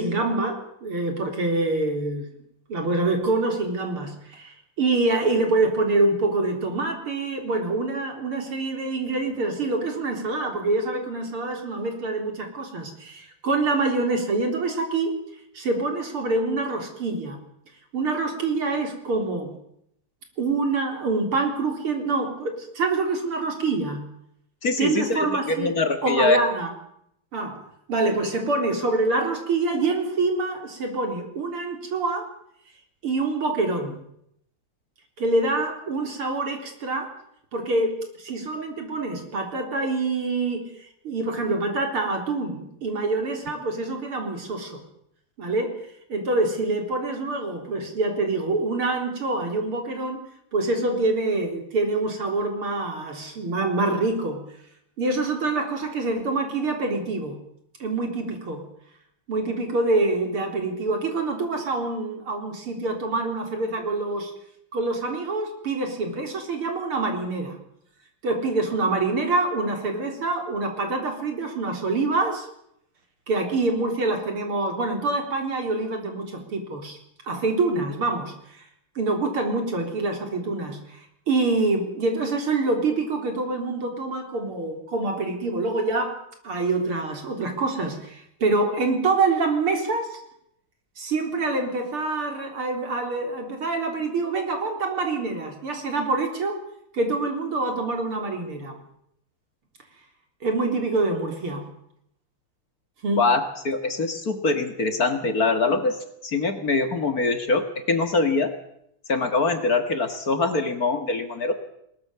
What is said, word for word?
sin gamba, eh, porque la puedes hacer con o sin gambas. Y ahí le puedes poner un poco de tomate, bueno, una, una serie de ingredientes así, lo que es una ensalada, porque ya sabes que una ensalada es una mezcla de muchas cosas, con la mayonesa. Y entonces aquí se pone sobre una rosquilla. Una rosquilla es como una, un pan crujiente, no, ¿sabes lo que es una rosquilla? Sí, sí, sí, forma sí, es una rosquilla. Eh. Ah, vale, pues se pone sobre la rosquilla y encima se pone una anchoa y un boquerón, que le da un sabor extra, porque si solamente pones patata y, y, por ejemplo, patata, atún y mayonesa, pues eso queda muy soso, ¿vale? Entonces, si le pones luego, pues ya te digo, una anchoa y un boquerón, pues eso tiene, tiene un sabor más, más, más rico. Y eso es otra de las cosas que se toma aquí de aperitivo. Es muy típico, muy típico de, de aperitivo. Aquí cuando tú vas a un, a un sitio a tomar una cerveza con los, con los amigos, pides siempre. Eso se llama una marinera. Entonces pides una marinera, una cerveza, unas patatas fritas, unas olivas, que aquí en Murcia las tenemos, bueno, en toda España hay olivas de muchos tipos. Aceitunas, vamos, y nos gustan mucho aquí las aceitunas. Y, y entonces eso es lo típico que todo el mundo toma como, como aperitivo. Luego ya hay otras, otras cosas, pero en todas las mesas, siempre al empezar, al, al empezar el aperitivo, venga, ¿cuántas marineras? Ya se da por hecho que todo el mundo va a tomar una marinera. Es muy típico de Murcia. Wow, eso es súper interesante. La verdad, lo que sí me, me dio como medio shock es que no sabía, o sea, me acabo de enterar que las hojas de limón, del limonero,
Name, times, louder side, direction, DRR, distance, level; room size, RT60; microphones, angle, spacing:
voice 1, 0.0-2.3 2.7-15.2 15.5-17.4 17.9-19.5 20.4-24.0 24.8-25.7 26.0-26.7 27.3-27.6 27.9-32.3 33.0-33.9 35.2-37.1 37.5-40.6 41.0-44.8 45.4-45.8 46.1-50.2 50.5-54.4 55.0-57.4 57.8-58.6 59.3-64.3 64.7-67.5 68.2-72.5 73.3-77.0 77.3-78.6 79.0-80.8 81.3-86.2 86.4-90.2 91.0-96.6 96.9-98.8 100.4-101.7 103.0-103.2, right 3 dB, 75° right, 4 dB, 4.7 m, -26 dB
voice 2, 24.6-26.4 103.2-106.0 106.2-108.5 109.1-111.5, left 3 dB, 45° left, 8 dB, 2.2 m, -23 dB
21.5 x 21.0 x 7.0 m, 0.74 s
omnidirectional pair, 2.4 m